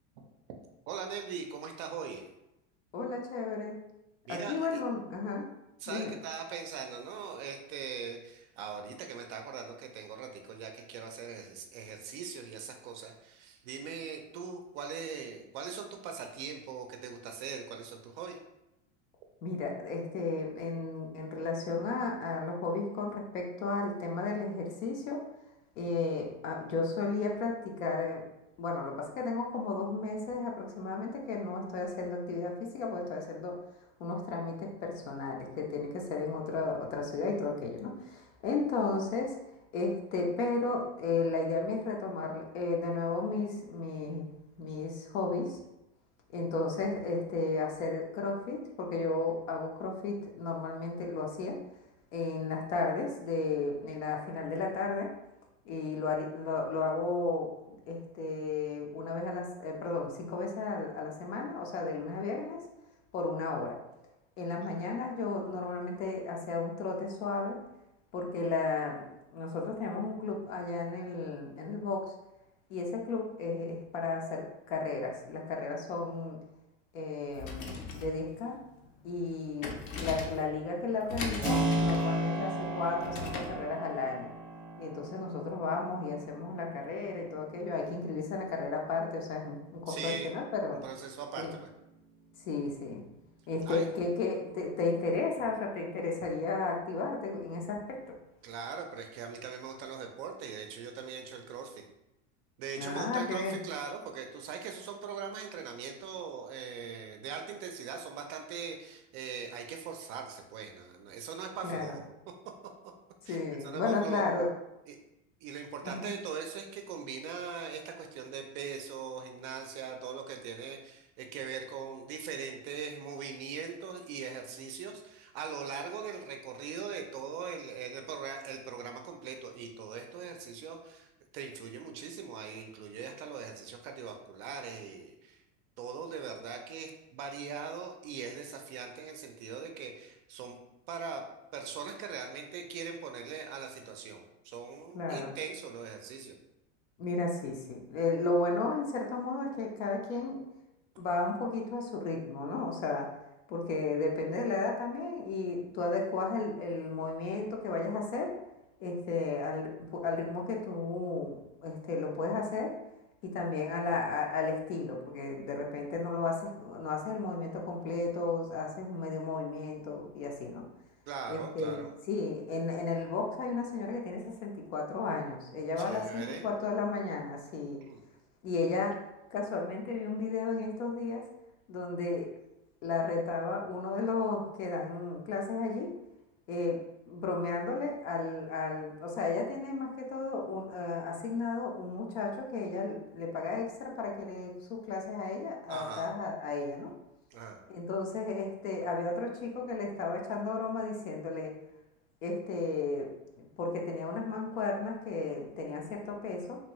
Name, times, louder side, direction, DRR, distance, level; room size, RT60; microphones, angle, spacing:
voice 1, 0.9-2.3 4.3-4.8 5.8-18.4 64.6-64.7 89.9-90.3 90.8-91.7 93.7-93.9 98.4-101.8 102.6-112.1 113.3-114.2 114.9-115.0 115.4-135.4 135.8-140.6 140.9-141.2 141.5-146.4 171.1-171.9 175.8-176.4 177.8-178.0 195.7-196.1 197.3-197.6, right 6 dB, 45° right, 4 dB, 0.4 m, -41 dB
voice 2, 2.9-3.7 4.3-5.4 5.9-6.1 19.4-25.2 25.8-28.2 28.6-33.6 34.0-39.4 39.7-44.3 44.6-45.6 46.3-51.6 52.1-55.1 55.6-57.5 57.9-62.6 63.1-63.7 64.4-67.6 68.1-72.0 72.7-76.4 76.9-78.6 79.0-84.3 84.8-90.8 91.4-91.5 92.4-93.0 93.5-98.0 102.8-103.6 111.6-112.0 113.3-114.5 115.8-116.1 144.9-145.4 147.0-150.4 151.0-153.1 153.5-158.3 158.8-162.7 163.2-170.6 171.3-177.8 178.4-178.9 179.3-181.2 181.7-182.2 182.8-185.9 186.5-186.8 187.1-196.9 197.7-201.5 202.2-203.1 203.4-206.6, left 4 dB, 75° left, 1 dB, 0.9 m, -34 dB
sound 1, 77.3-83.6, left 4 dB, 45° left, 0.6 m, -40 dB
Keyboard (musical), 81.4-90.0, right 1 dB, 10° right, 0.7 m, -36 dB
2.9 x 2.6 x 3.0 m, 0.89 s
supercardioid pair, 145°, 38 cm